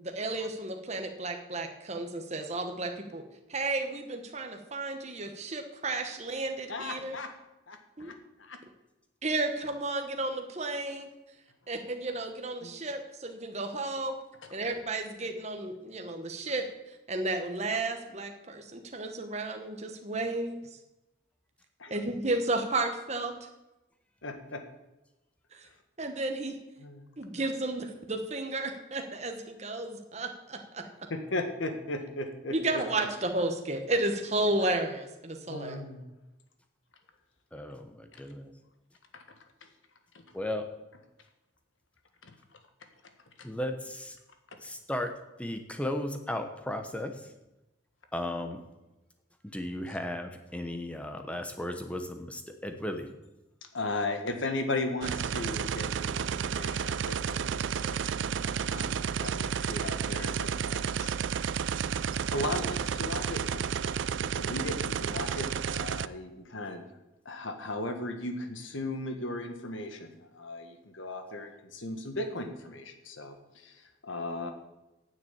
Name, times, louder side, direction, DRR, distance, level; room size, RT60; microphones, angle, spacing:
voice 1, 0.0-3.2 3.5-7.2 8.0-8.1 9.2-11.1 11.7-14.1 14.5-20.8 21.9-23.5 25.5-25.7 26.0-26.6 27.2-30.8 32.5-35.8, right 2 dB, 35° right, 5 dB, 1.2 m, -33 dB
voice 2, 6.7-7.3 7.7-8.6 12.6-12.7 21.8-21.9 24.2-24.6 26.8-27.0 31.1-32.8 35.5-36.0 38.2-38.3 39.1-39.2 40.1-40.2 42.2-42.3 49.9-50.0 53.7-61.1 62.3-66.9 67.2-74.5, left 2 dB, 80° left, 6 dB, 1.6 m, -37 dB
voice 3, 37.5-38.5 40.3-40.6 43.4-44.2 44.6-45.1 45.4-47.3 48.1-48.6 49.4-53.1, left 1 dB, 5° left, 6 dB, 1.0 m, -35 dB
sound 1, 55.0-66.1, right 7 dB, 70° right, 0.4 m, -31 dB
9.5 x 7.4 x 8.6 m, 0.99 s
head